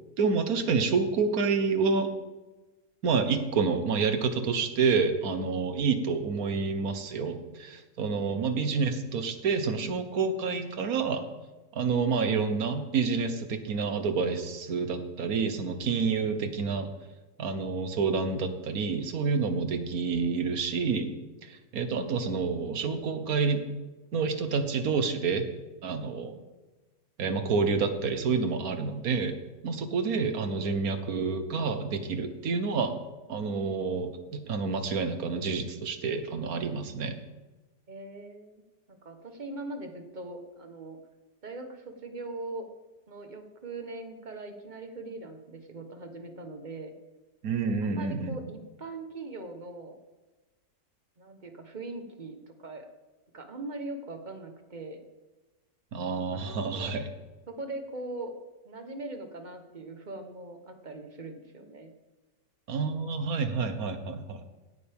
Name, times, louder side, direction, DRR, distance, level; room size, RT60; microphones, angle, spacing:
voice 1, 0.2-2.1 3.0-11.2 11.7-16.9 17.4-21.1 21.4-23.6 24.1-25.5 25.8-26.3 27.2-29.3 29.6-33.0 33.3-37.2 47.4-48.3 55.9-57.1 62.7-64.4, right 5 dB, 60° right, 8 dB, 1.5 m, -28 dB
voice 2, 8.2-8.7 30.5-30.9 37.9-38.6 38.9-41.0 41.4-42.6 43.1-46.9 47.8-50.0 51.2-52.9 53.3-55.0 56.5-56.9 57.5-58.3 58.6-61.9, right 2 dB, 30° right, 5 dB, 1.2 m, -41 dB
17.0 x 9.3 x 3.6 m, 1.1 s
omnidirectional pair, 1.8 m